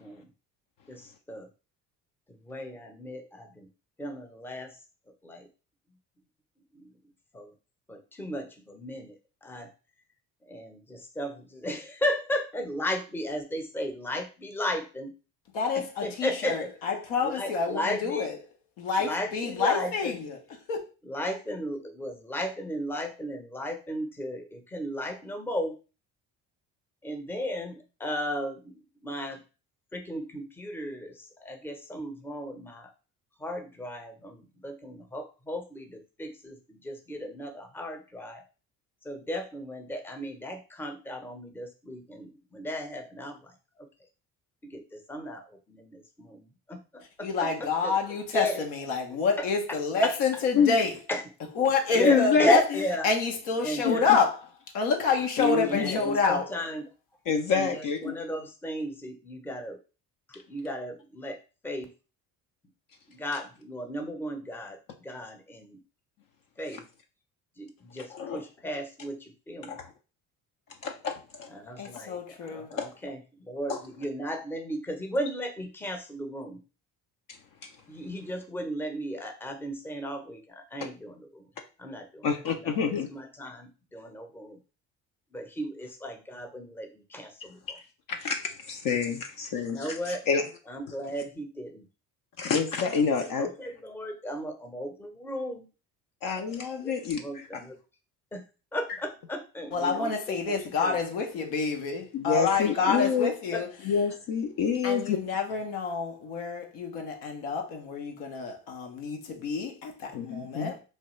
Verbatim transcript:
And just the the way I admit I've been feeling the last like for for too much of a minute. I and just stuff life be, as they say, life be lifing. That is a t-shirt. I promise life, you I want to do be, it. Life, life be lifing. Life and was lifing and lifing and lifing till it couldn't life no more. And then uh, my freaking computers, I guess something's wrong with my hard drive. I'm looking, ho- hopefully the fix is to just get another hard drive. So definitely when that, I mean, that conked out on me this week. And when that happened, I'm like, okay, forget this. I'm not opening this room. You like, God, you tested me. Like, what is the lesson today? What is yeah, the lesson? Yeah. And you still and showed yeah. up. And look how you showed up and showed out. Exactly. You know, one of those things that you gotta, you gotta let faith, God. Well, number one, God, God, and faith just push past what you're feeling. It's like, so true. Okay, Lord, you're not letting me, because He wouldn't let me cancel the room. He, he just wouldn't let me. I, I've been saying all week, I, I ain't doing the room. I'm not doing it. I'm not wasting my time doing no room. But he, it's like God wouldn't let me cancel the room. See, see. You know what? And I'm glad He didn't. Exactly. You know, I, okay, Lord, I'm a, I'm open the room. I love it. You. Well, I want to say this: God is with you, baby. Yes, all right, God is. is with you. Yes, He is. And you never know where you're gonna end up and where you're gonna um, need to be at that mm-hmm. moment.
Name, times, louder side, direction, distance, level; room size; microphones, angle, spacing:
voice 1, 2.5-3.6 4.0-4.7 5.2-5.4 7.3-7.5 7.9-9.1 9.4-9.7 10.5-15.1 16.0-16.7 17.4-18.3 19.0-19.9 21.1-25.8 27.0-28.6 29.0-29.4 29.9-31.1 31.4-32.9 33.4-38.4 39.1-43.4 44.7-45.4 45.7-46.8 47.2-47.3 47.8-47.9 48.3-48.5 51.1-51.2 51.9-53.1 53.6-54.1 55.7-56.8 57.5-57.7 58.0-59.8 60.5-61.4 61.6-61.9 63.1-64.8 65.0-65.8 66.6-66.8 67.6-69.7 71.5-73.2 73.5-76.6 77.9-81.4 81.8-82.3 82.6-84.6 85.3-87.6 89.6-90.2 90.7-91.8 93.2-95.6 96.8-96.9 97.2-97.7 98.3-98.4 98.7-100.5 100.8-100.9 103.5-103.6, equal, 5° left, 0.6 m, -35 dB
voice 2, 15.5-18.4 18.8-20.8 47.2-51.0 51.5-54.5 54.7-56.5 71.8-72.8 99.7-103.9 104.8-110.8, left 4 dB, 85° left, 0.8 m, -28 dB
voice 3, 52.0-52.6 53.8-54.0 55.4-56.0 57.3-58.2 66.7-66.8 68.1-68.4 69.7-69.9 70.8-71.5 72.8-72.9 73.7-73.8 82.2-83.1 88.1-90.5 92.4-93.5 96.2-97.6 98.9-99.0 102.1-103.3 103.8-105.2 110.1-110.7, left 6 dB, 55° left, 0.5 m, -27 dB
3.1 x 2.3 x 3.0 m
supercardioid pair, 70°, 39 cm